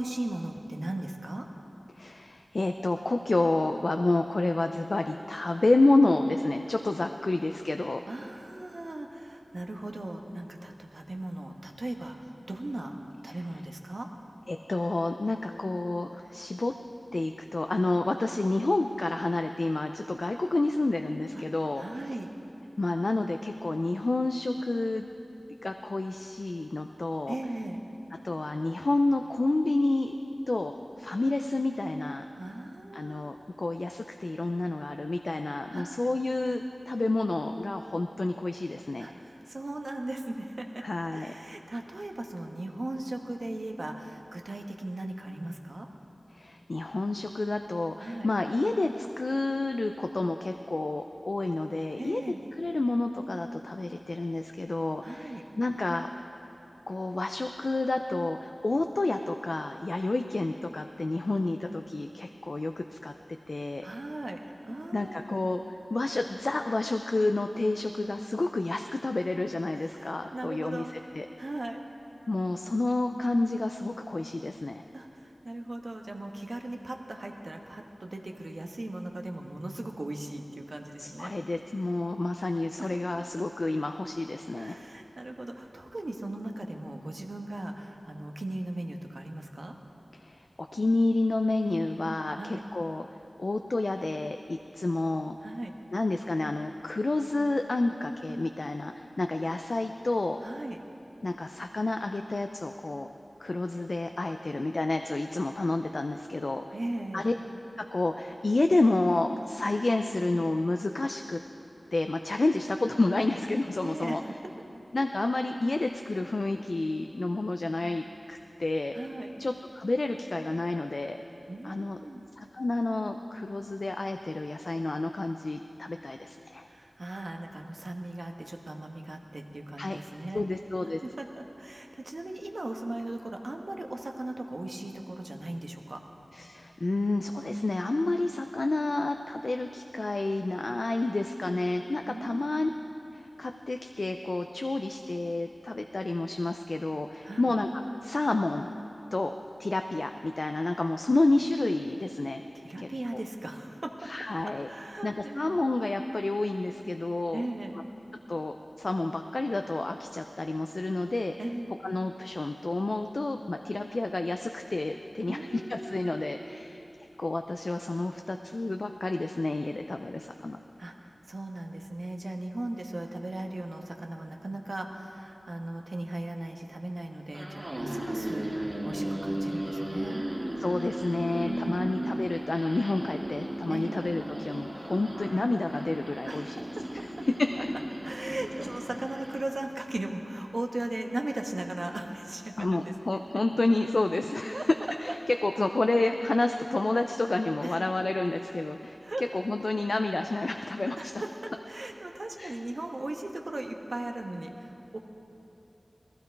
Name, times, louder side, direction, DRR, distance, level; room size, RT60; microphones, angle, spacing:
voice 1, 0.0-1.5 8.1-12.2 12.5-12.9 13.2-14.1 18.2-18.4 21.8-22.3 27.3-27.8 32.4-33.2 35.7-36.1 39.0-40.8 41.1-45.9 48.0-48.3 52.0-52.4 55.0-55.4 63.8-64.4 64.7-65.4 69.8-70.9 71.4-71.8 74.9-81.3 82.8-82.9 84.5-89.7 92.4-92.6 95.4-95.7 100.4-100.8 106.7-107.3 113.8-114.2 118.9-119.3 121.5-122.2 126.7-130.4 131.0-136.0 138.1-138.2 142.1-142.7 147.2-147.5 152.5-153.9 154.4-155.6 157.3-157.9 161.4-161.7 165.3-166.7 170.8-170.9 171.3-178.5 178.8-180.2 181.5-182.3 183.7-184.0 186.3-186.6 188.0-193.2 194.5-194.7 195.1-195.2 197.6-197.7 199.0-199.2 201.0-205.0, right 1 dB, 70° right, 2 dB, 1.3 m, -38 dB
voice 2, 2.0-8.0 13.3-13.4 14.5-16.7 17.1-21.8 22.8-25.1 25.6-27.4 28.2-30.1 30.5-30.7 31.0-32.2 32.9-39.1 40.8-41.3 46.3-52.2 52.6-56.1 56.9-63.1 63.5-63.8 64.9-65.6 65.9-70.8 71.1-71.3 72.3-74.8 81.0-84.8 90.2-90.3 90.7-93.1 93.4-95.4 95.9-100.4 101.2-103.1 103.4-106.6 107.1-107.3 107.8-111.4 111.9-114.2 114.9-118.9 119.4-121.2 121.6-122.0 122.4-126.7 129.8-130.0 130.3-131.0 136.3-142.7 143.1-147.7 148.0-148.7 149.1-149.3 149.6-152.4 152.8-153.2 154.0-154.7 155.0-157.5 158.3-161.3 161.8-166.8 167.2-170.6 180.6-186.6 192.6-194.7 195.0-195.2 195.4-199.0 199.3-201.2 202.4-202.5, left 2 dB, 70° left, 5 dB, 0.5 m, -29 dB
sound 1, 177.2-189.5, right 1 dB, 45° right, 2.3 m, -36 dB
19.0 x 15.0 x 4.6 m, 2.9 s
wide cardioid pair, 50°, 0 cm